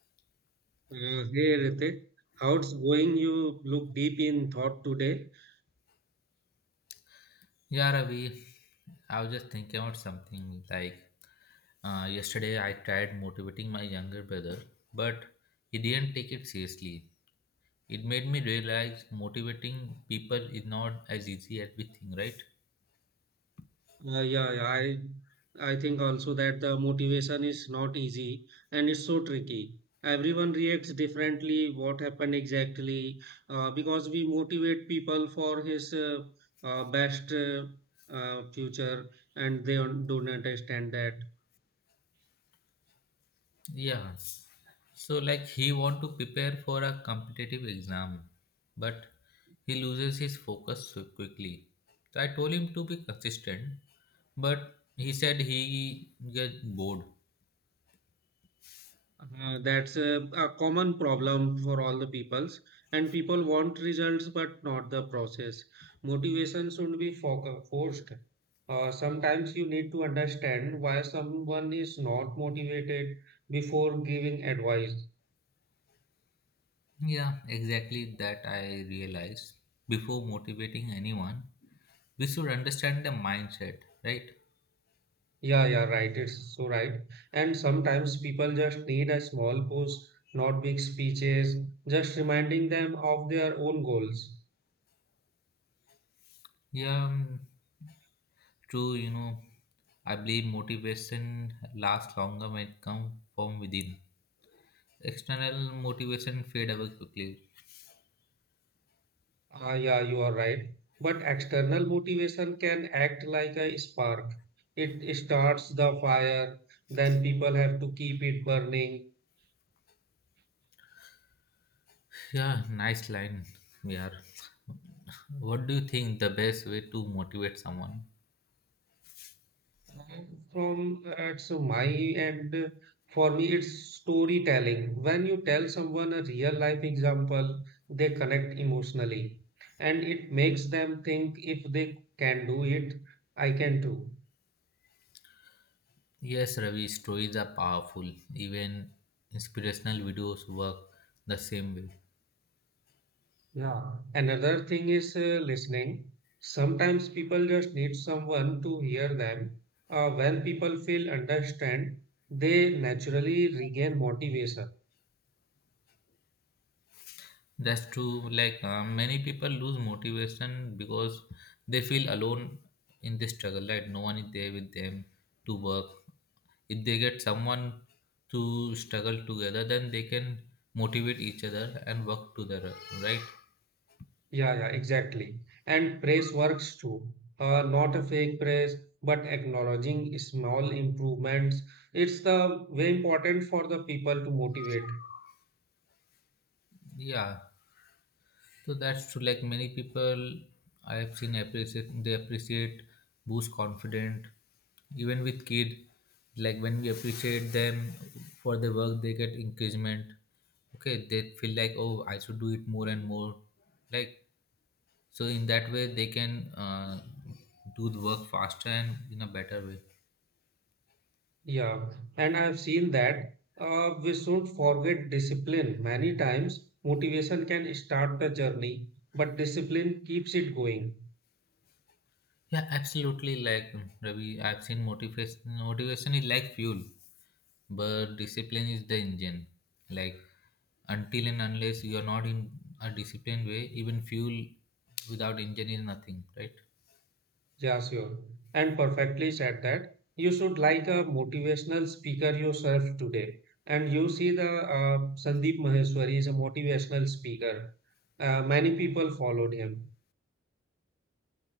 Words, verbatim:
Uh, hey Ritik, how's going? You look deep in thought today. Yeah, Ravi, I was just thinking about something like uh, yesterday I tried motivating my younger brother, but he didn't take it seriously. It made me realize motivating people is not as easy as we think, right? Uh, yeah, yeah, I I think also that the motivation is not easy and it's so tricky. Everyone reacts differently. What happened exactly? Uh, because we motivate people for his uh, uh, best uh, uh, future, and they don't don't understand that. Yeah. So, like, he want to prepare for a competitive exam, but he loses his focus so quickly. So I told him to be consistent, but he said he get bored. Uh, that's a, a common problem for all the peoples, and people want results but not the process. Motivation should be fo- forced. Uh, sometimes you need to understand why someone is not motivated before giving advice. Yeah, exactly that I realized. Before motivating anyone, we should understand the mindset, right? Yeah, yeah, right. It's so right. And sometimes people just need a small post, not big speeches, just reminding them of their own goals. Yeah, um, true, you know, I believe motivation lasts longer when it comes from within. External motivation fade away quickly. Ah, yeah, you are right. But external motivation can act like a spark. It starts the fire, then people have to keep it burning. Yeah, nice line. Yeah. What do you think the best way to motivate someone? From uh, so my end, for me, it's storytelling. When you tell someone a real life example, they connect emotionally, and it makes them think if they can do it, I can too. Yes, Ravi, stories are powerful. Even inspirational videos work the same way. Yeah. Another thing is uh, listening. Sometimes people just need someone to hear them. Uh, when people feel understand, they naturally regain motivation. That's true. Like uh, many people lose motivation because they feel alone in this struggle. Right, no one is there with them to work. If they get someone to struggle together, then they can motivate each other and work together. Right? Yeah, yeah, exactly. And praise works too. Uh, not a fake praise, but acknowledging small improvements. It's the way important for the people to motivate. Yeah. So that's true. Like many people, I have seen appreciate they appreciate boost confident, even with kid. Like when we appreciate them for the work, they get encouragement. Okay, they feel like oh, I should do it more and more. Like so, in that way, they can uh, do the work faster and in a better way. Yeah, and I've seen that uh, we should forget discipline. Many times, motivation can start the journey, but discipline keeps it going. Yeah, absolutely. Like Ravi, I've seen motivation. Motivation is like fuel, but discipline is the engine. Like until and unless you are not in a disciplined way, even fuel without engine is nothing, right? Yeah, sure. And perfectly said that you should like a motivational speaker yourself today. And you see the uh, Sandeep Maheshwari is a motivational speaker. Uh, many people followed him.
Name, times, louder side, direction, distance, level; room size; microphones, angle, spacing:
voice 1, 0.9-2.0 2.4-5.2 24.0-25.2 25.5-28.4 28.7-29.7 30.0-36.3 36.6-37.7 38.1-39.1 39.4-41.2 59.2-62.6 62.9-68.2 68.7-73.2 73.5-75.0 85.4-90.0 90.3-94.3 109.5-110.7 111.0-114.4 114.8-116.6 116.9-119.0 129.9-132.7 133.1-137.6 137.9-139.3 139.6-143.0 143.4-144.1 153.5-156.0 156.4-159.5 159.9-162.0 162.3-164.7 184.3-185.4 185.7-187.1 187.4-195.0 221.5-223.3 223.6-226.6 226.8-228.9 229.1-231.0 247.6-249.9 250.2-253.4 253.7-257.7 258.2-259.9, right 3 dB, 55° right, 0.8 m, -29 dB
voice 2, 7.7-8.5 8.9-11.1 11.5-11.6 11.8-14.7 14.9-15.3 15.7-17.0 17.9-22.4 23.9-24.0 43.6-44.4 45.0-48.3 48.8-49.1 49.7-51.6 52.1-53.8 54.4-57.1 58.6-58.9 77.0-79.5 79.9-81.5 82.2-84.3 96.7-97.5 97.8-97.9 98.7-99.5 100.0-104.0 105.0-107.4 107.7-108.0 120.9-121.2 122.1-123.6 123.8-128.1 129.2-129.3 129.9-130.0 130.3-130.4 145.4-145.5 146.2-148.9 149.3-150.9 151.3-152.0 167.0-172.6 173.0-175.0 175.5-176.0 176.7-177.8 178.3-180.5 180.7-183.4 186.2-186.3 194.5-195.3 196.9-197.5 197.8-197.9 198.5-200.5 200.8-202.8 203.3-204.3 204.9-205.9 206.4-210.1 210.8-213.4 213.9-214.2 215.1-219.8 232.5-236.9 237.7-239.5 239.9-240.3 240.9-244.5 245.0-246.5, left 4 dB, 55° left, 0.7 m, -34 dB
19.0 x 8.9 x 7.4 m
head